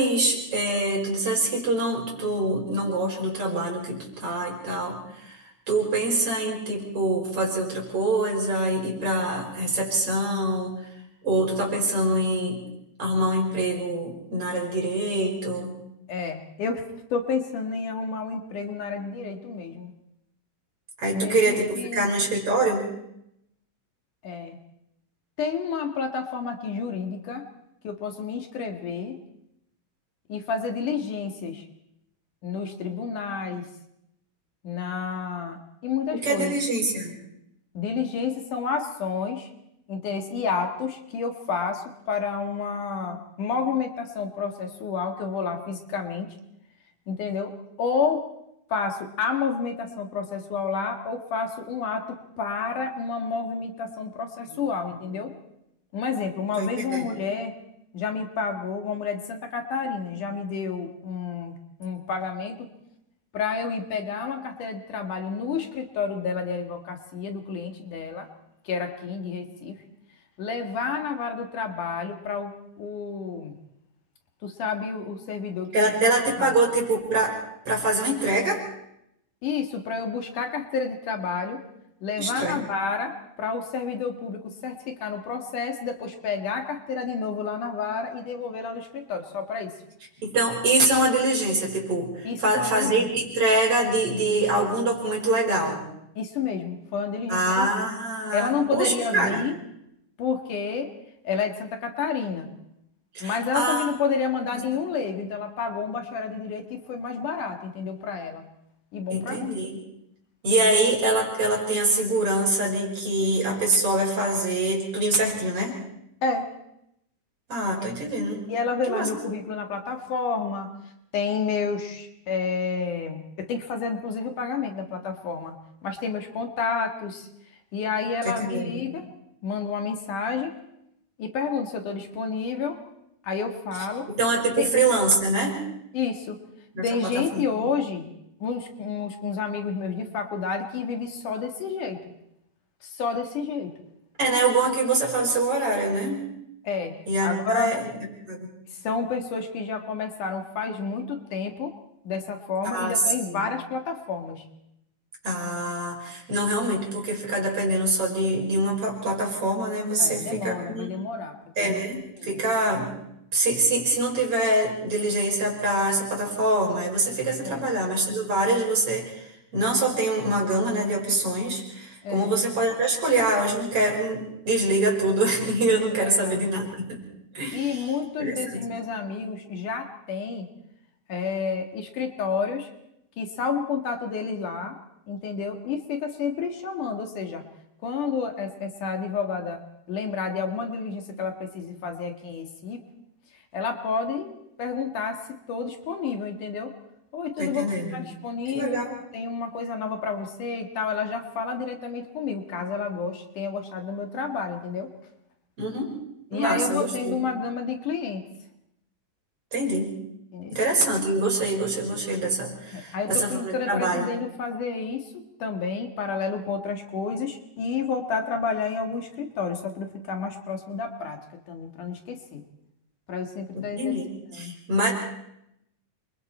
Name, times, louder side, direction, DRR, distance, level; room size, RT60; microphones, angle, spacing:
voice 1, 0.0-5.4 5.7-10.8 11.2-12.6 13.0-15.7 21.0-22.9 36.2-37.1 54.5-54.6 55.0-55.2 56.6-57.1 75.7-77.3 77.7-78.6 82.2-82.6 90.2-95.8 97.3-99.4 103.1-103.9 104.5-104.6 109.1-109.8 110.4-115.8 117.5-118.4 118.9-119.1 128.2-128.9 134.1-135.5 136.7-137.4 144.2-146.2 147.1-147.8 148.2-148.4 152.6-153.0 153.3-153.5 155.2-160.9 161.6-162.9 163.3-177.0 177.3-177.8 178.2-178.7 197.4-198.0 198.5-199.0 205.6-205.9 206.3-207.2 209.5-209.9 210.5-214.1 223.5-224.9, right 1 dB, 45° right, -1 dB, 6.3 m, -25 dB
voice 2, 16.1-16.8 17.1-19.9 21.1-22.1 24.2-24.6 25.4-27.5 27.8-29.2 30.3-31.7 32.4-33.7 34.6-36.5 37.8-39.5 39.9-46.3 47.1-48.2 48.7-55.3 55.9-57.5 57.9-61.5 61.8-62.7 63.3-68.3 68.7-69.8 70.4-73.6 74.4-75.7 76.4-76.5 79.4-81.6 82.0-89.7 92.3-93.1 96.2-97.7 98.3-99.6 100.2-100.9 101.3-102.5 103.2-108.5 108.9-109.5 116.2-116.5 117.8-117.9 118.5-120.7 121.1-125.5 125.8-127.3 127.7-129.0 129.4-130.5 131.2-132.8 133.2-134.1 134.6-134.7 135.9-136.4 136.8-138.1 138.4-142.0 142.8-143.7 146.6-147.0 147.2-147.8 148.8-151.7 152.1-154.4 160.0-161.8 162.2-162.7 167.4-167.7 172.0-172.3 176.0-176.5 177.5-180.5 181.1-182.7 183.2-184.8 185.1-187.4 187.8-189.6 189.9-192.8 193.5-194.3 194.6-195.2 195.5-196.7 197.1-197.7 197.9-198.9 199.1-204.9 206.3-208.2 210.3-210.5 212.7-215.1 215.4-221.2 221.5-222.4 223.1-223.9 224.3-224.5, left 5 dB, 75° left, 5 dB, 3.4 m, -30 dB
28.0 x 24.0 x 4.4 m, 0.79 s
omnidirectional pair, 3.6 m